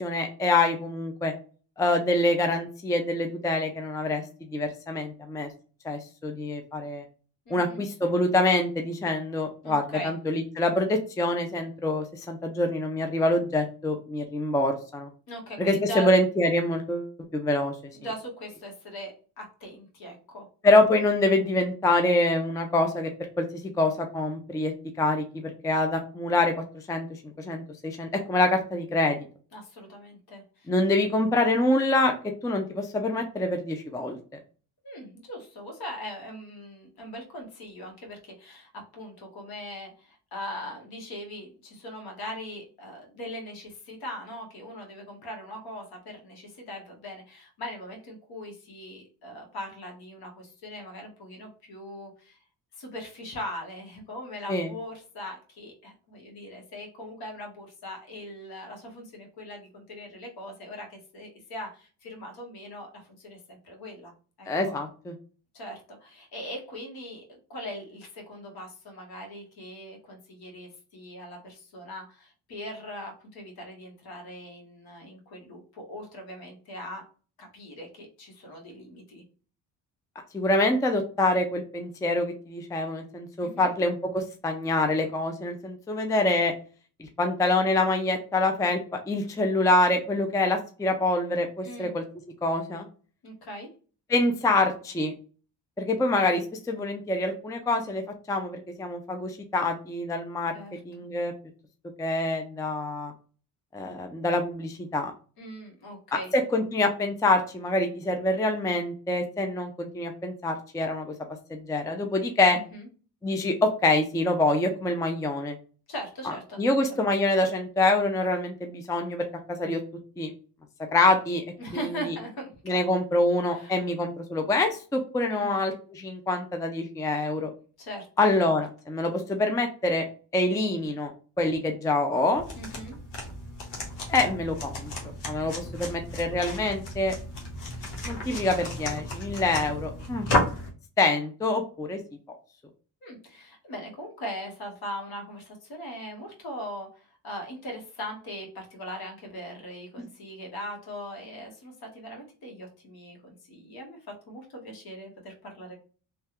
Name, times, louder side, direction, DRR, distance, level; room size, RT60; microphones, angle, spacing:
voice 1, 0.0-1.3 1.8-4.2 4.5-5.5 5.8-7.0 7.5-15.1 15.6-17.7 20.6-23.1 23.4-23.5 23.8-26.5 26.9-29.3 30.7-32.1 32.4-34.2 54.5-54.7 64.5-65.1 80.3-86.5 87.0-88.8 89.1-92.0 92.4-92.9 94.1-95.1 95.8-100.5 100.9-101.3 102.0-103.1 103.7-105.1 106.3-111.1 111.5-112.6 113.2-115.6 116.6-119.8 120.2-120.3 120.9-121.4 122.7-127.5 128.2-130.0 130.3-131.1 131.4-132.4 134.1-134.9 135.3-137.1 138.0-140.3 141.0-142.0, left 2 dB, 10° left, 5 dB, 0.4 m, -25 dB
voice 2, 7.5-7.9 9.6-10.1 15.3-16.1 17.9-20.5 29.5-30.7 34.8-52.4 52.7-64.1 64.4-64.5 65.5-77.1 77.4-79.2 83.4-83.7 91.6-92.0 93.2-93.7 100.5-100.8 105.4-106.3 112.5-112.9 115.9-116.6 116.9-117.0 121.6-122.8 123.5-123.9 125.3-125.5 127.8-128.1 132.6-133.0 143.0-155.7, equal, 60° left, 1 dB, 1.4 m, -40 dB
sound 1, 132.4-140.7, left 1 dB, 80° left, 1.2 m, -33 dB
3.3 x 2.3 x 2.8 m, 0.38 s
cardioid pair, 105°, 41 cm